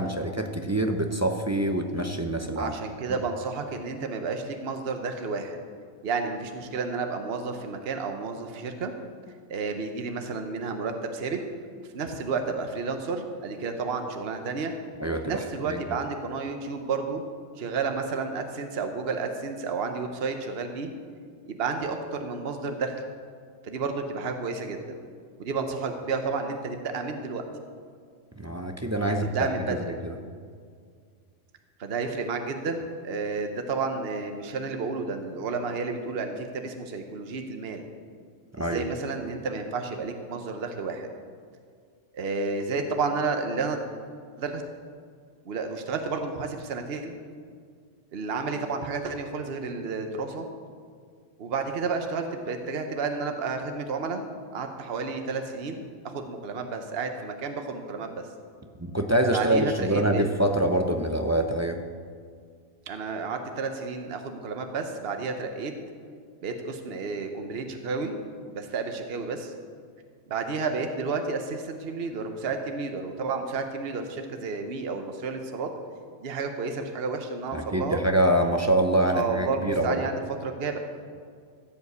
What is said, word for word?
شركات كتير بتصفي وتمشي الناس العادية. عشان كده بنصحك ان انت ما يبقاش ليك مصدر دخل واحد. يعني مفيش مشكله ان انا ابقى موظف في مكان او موظف في شركه آه بيجي لي مثلا منها مرتب ثابت، في نفس الوقت ابقى فريلانسر، ادي كده طبعا شغلانه ثانيه. ايوه. في نفس الوقت يبقى عندي قناه يوتيوب برضو شغاله مثلا ادسنس او جوجل ادسنس، او عندي ويب سايت شغال بيه، يبقى عندي اكتر من مصدر دخل. فدي برضو بتبقى حاجه كويسه جدا، ودي بنصحك بيها طبعا ان انت تبداها من دلوقتي. اه اكيد انا عايز تبداها من بدري، فده هيفرق معاك جدا. ده طبعا مش انا اللي بقوله، ده العلماء هي اللي بتقول. يعني في كتاب اسمه سيكولوجيه المال، ازاي مثلا ان انت ما ينفعش يبقى ليك مصدر دخل واحد. زي طبعا انا اللي انا درست واشتغلت برضه محاسب في سنتين، العملي طبعا حاجه ثانيه خالص غير الدراسه. وبعد كده بقى اشتغلت اتجهت بقى ان انا ابقى خدمه عملاء، قعدت حوالي ثلاث سنين اخد مكالمات بس، قاعد في مكان باخد مكالمات بس. كنت عايز اشتغل الشغلانه دي في فتره برضه من الاوقات. ايوه انا قعدت ثلاث سنين اخد مكالمات بس، بعديها اترقيت بقيت قسم كومبليت شكاوي، بستقبل شكاوي بس. بعديها بقيت دلوقتي اسيستنت تيم ليدر، مساعد تيم ليدر. وطبعا مساعد تيم ليدر في شركه زي وي او المصريه للاتصالات دي حاجه كويسه، مش حاجه وحشه ان انا اوصل لها. اكيد دي حاجه ما شاء الله يعني، حاجه كبيره يعني الفتره الجايه.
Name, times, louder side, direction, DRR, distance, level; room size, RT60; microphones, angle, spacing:
voice 1, 0.0-2.7 3.1-3.2 15.0-15.8 28.4-29.8 30.0-30.1 38.6-38.8 58.8-61.8 77.5-80.0, right 1 dB, 20° right, 4 dB, 0.5 m, -25 dB
voice 2, 2.6-5.6 6.0-8.9 9.5-11.4 11.9-14.7 15.2-17.2 17.6-20.9 21.5-23.0 23.6-25.0 25.4-27.4 29.1-30.0 31.8-37.9 38.6-41.1 42.1-43.8 44.4-44.6 45.4-47.2 48.1-50.5 51.4-54.3 54.5-58.3 59.3-60.2 62.9-65.7 66.4-68.2 68.5-69.5 70.3-75.7 76.2-78.0 79.1-80.8, right 4 dB, 55° right, 5 dB, 1.1 m, -31 dB
15.5 x 5.2 x 8.1 m, 2.1 s
omnidirectional pair, 1.3 m